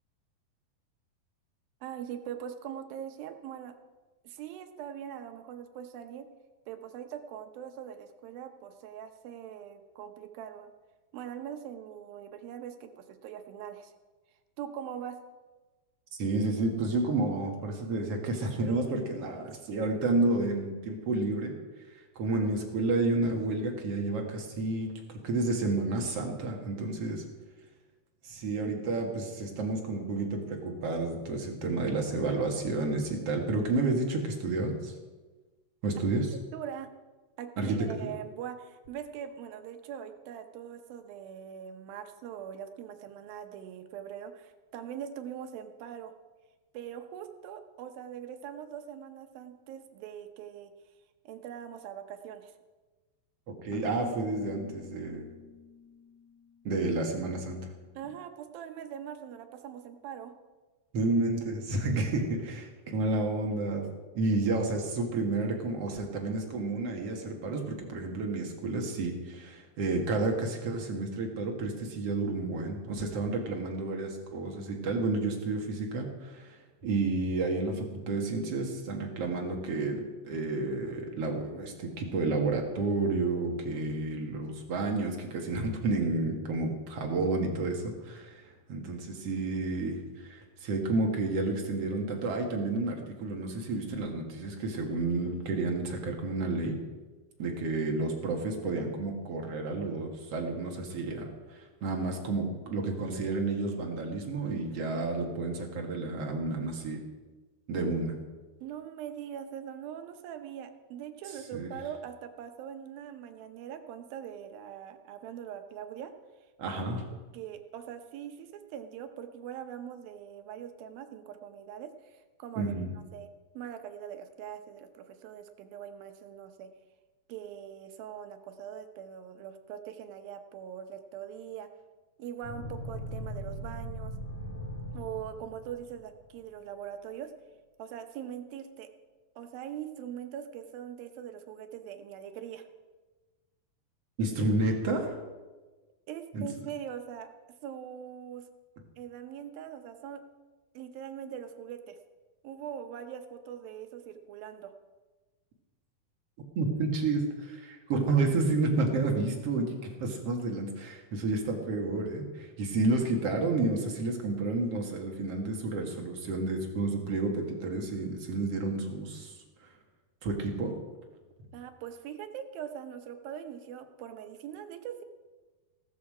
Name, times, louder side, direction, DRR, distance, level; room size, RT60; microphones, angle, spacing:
voice 1, 1.8-3.8 4.2-6.3 6.7-10.7 11.1-13.9 14.6-15.2 19.5-19.6 36.5-36.9 37.4-46.1 46.7-50.7 51.3-52.5 57.9-60.4 108.6-116.1 116.8-116.9 117.3-122.7 123.1-123.3 123.5-126.7 127.3-131.7 132.2-134.1 134.9-137.3 137.8-138.9 139.4-142.7 146.1-147.3 147.6-148.5 149.0-150.2 150.7-152.0 152.4-154.7 171.5-175.0, right 9 dB, 85° right, 7 dB, 2.8 m, -42 dB
voice 2, 16.1-21.5 22.2-24.9 25.2-27.2 28.2-34.9 35.8-36.3 37.6-38.1 53.5-55.3 56.6-57.7 60.9-63.9 64.1-88.4 88.7-96.8 97.4-107.0 107.7-108.2 111.5-111.7 116.6-117.0 122.6-122.9 144.2-145.1 146.3-146.4 156.6-169.3 170.2-170.8, right 3 dB, 50° right, 2 dB, 2.4 m, -30 dB
Keyboard (musical), 53.7-57.3, left 7 dB, 75° left, 2.9 m, -50 dB
sound 1, 132.4-136.5, equal, 60° left, 4.6 m, -40 dB
15.5 x 13.0 x 4.9 m, 1.3 s
omnidirectional pair, 4.1 m